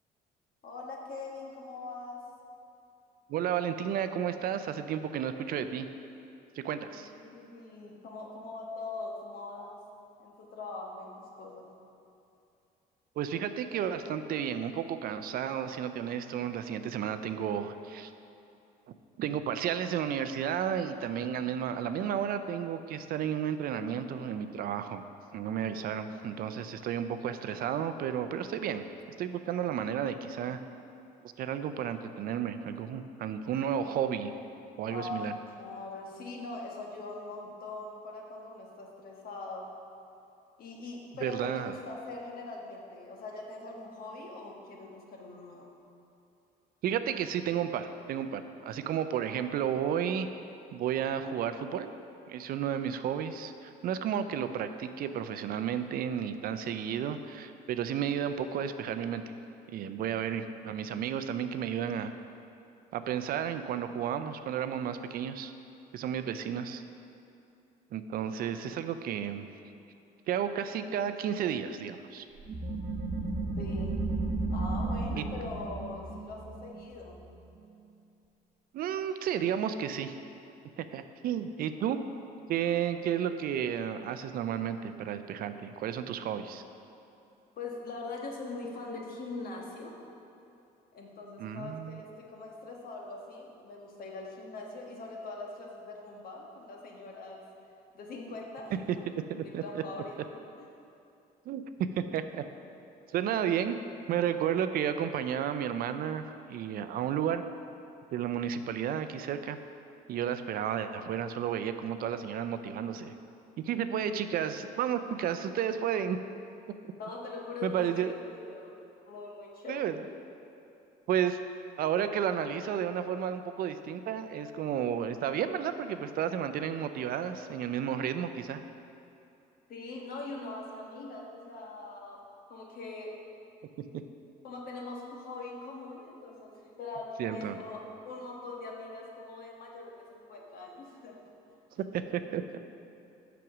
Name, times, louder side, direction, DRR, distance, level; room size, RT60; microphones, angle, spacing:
voice 1, 0.6-2.2 6.8-9.8 10.2-11.7 34.9-39.7 40.6-45.7 68.2-68.6 73.6-74.0 74.5-77.2 81.8-82.0 87.6-90.0 90.9-97.4 97.9-100.7 117.0-119.9 129.7-132.2 132.5-133.2 134.4-141.2, left 3 dB, 60° left, 0 dB, 1.3 m, -42 dB
voice 2, 3.3-5.9 6.6-7.1 13.2-18.1 19.2-25.0 25.3-28.9 29.2-30.6 31.4-34.3 34.8-35.3 41.2-41.7 46.8-50.3 50.7-51.9 52.3-59.3 59.7-62.1 62.9-65.5 65.9-66.8 67.9-69.5 70.3-72.3 75.2-75.3 78.7-80.1 80.8-82.0 82.5-86.6 91.4-92.0 98.9-99.0 99.3-99.8 101.5-102.4 103.1-103.8 104.1-107.4 108.1-109.6 110.1-113.1 113.6-116.2 117.6-118.1 119.7-120.0 121.1-121.4 121.8-128.6 137.2-137.6 141.8-142.4, right 9 dB, 60° right, 10 dB, 0.4 m, -32 dB
sound 1, 72.4-77.7, right 3 dB, 45° right, 0.9 m, -34 dB
6.1 x 6.1 x 5.9 m, 2.7 s
cardioid pair, 110°, 17 cm